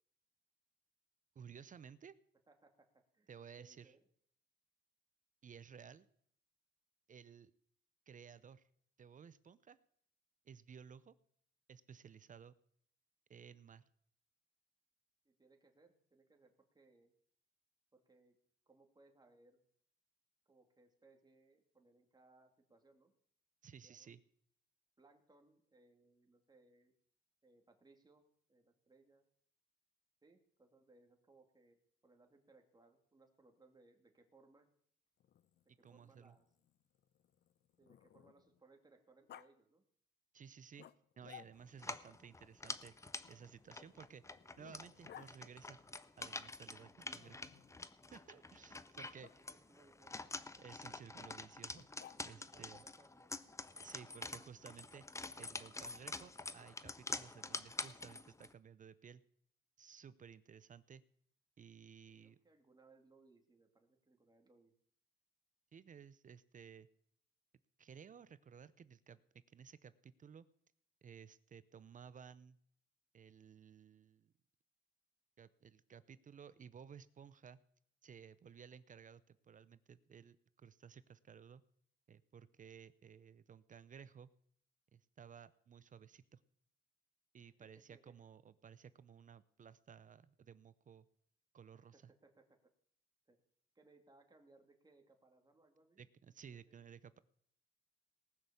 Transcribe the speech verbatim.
Curiosamente, te voy a decir, Ok. y es real, el creador de Bob Esponja es biólogo especializado en mar. Y tiene que ser, tiene que ser porque, porque ¿cómo puedes saber como qué especie poner en cada situación, ¿no? Sí, sí, Digamos, sí. Plankton, eh, no sé, eh, Patricio, eh, la estrella, sí, cosas de esas como que ponerlas a interactuar unas con otras de, de qué forma, de ¿Y qué cómo forma hacerlo? las, sí, de qué forma los supone interactuar entre ellos, ¿no? Sí, sí, sí. No, y además es bastante interesante esa situación porque nuevamente nos regresa a la inmortalidad del cangrejo. Porque es un círculo vicioso. Este, sí, porque justamente el del cangrejo hay capítulos en donde justamente está cambiando de piel. Súper interesante. Creo Y que alguna vez lo vi, sí, me parece que alguna vez lo vi. sí, es, este, creo recordar que en, el cap- que en ese capítulo este, tomaban el, cap- el capítulo y Bob Esponja se volvía el encargado temporalmente del crustáceo cascarudo eh, porque eh, Don Cangrejo estaba muy suavecito y parecía como, o parecía como una plasta de moco color rosa. Que necesitaba cambiar de que de caparazón o algo así. De, sí, de, de capa.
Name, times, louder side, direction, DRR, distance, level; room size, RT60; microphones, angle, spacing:
voice 1, 1.4-2.2 3.3-3.9 5.4-6.1 7.1-7.5 8.1-8.7 9.0-9.8 10.4-11.2 11.7-12.5 13.3-13.9 23.6-24.2 35.8-36.4 40.3-40.9 41.2-42.9 43.3-44.2 44.6-45.8 46.2-47.5 48.1-49.3 50.6-51.9 52.2-52.8 53.8-55.1 55.4-59.2 59.8-61.0 61.6-62.4 65.7-66.9 67.8-69.2 69.5-70.5 71.0-72.6 73.1-74.3 75.4-77.6 78.0-81.6 82.1-84.3 84.9-86.4 87.3-91.1 91.5-92.1 96.0-97.2, right 7 dB, 40° right, 16 dB, 0.6 m, -56 dB
voice 2, 2.5-3.3 3.6-4.0 15.2-17.1 17.9-18.4 18.7-19.6 20.5-23.1 23.8-24.1 25.0-26.9 27.4-28.2 28.5-29.2 30.2-34.7 35.9-36.5 37.8-39.8 49.2-50.3 52.1-53.3 53.7-53.8 62.1-64.7 87.4-88.1 91.7-92.7 93.3-93.4 93.7-96.1 96.5-96.8, right 3 dB, 20° right, 4 dB, 2.5 m, -68 dB
Growling, 35.2-38.6 39.3-39.5 40.8-41.9 43.2-45.3 47.2-47.9 49.2-49.4 51.7-52.5, left 10 dB, 55° left, 0.6 m, -60 dB
sound 1, 41.7-58.5, left 3 dB, 15° left, 0.7 m, -47 dB
18.5 x 6.4 x 6.9 m, 0.65 s
cardioid pair, 90°, 20 cm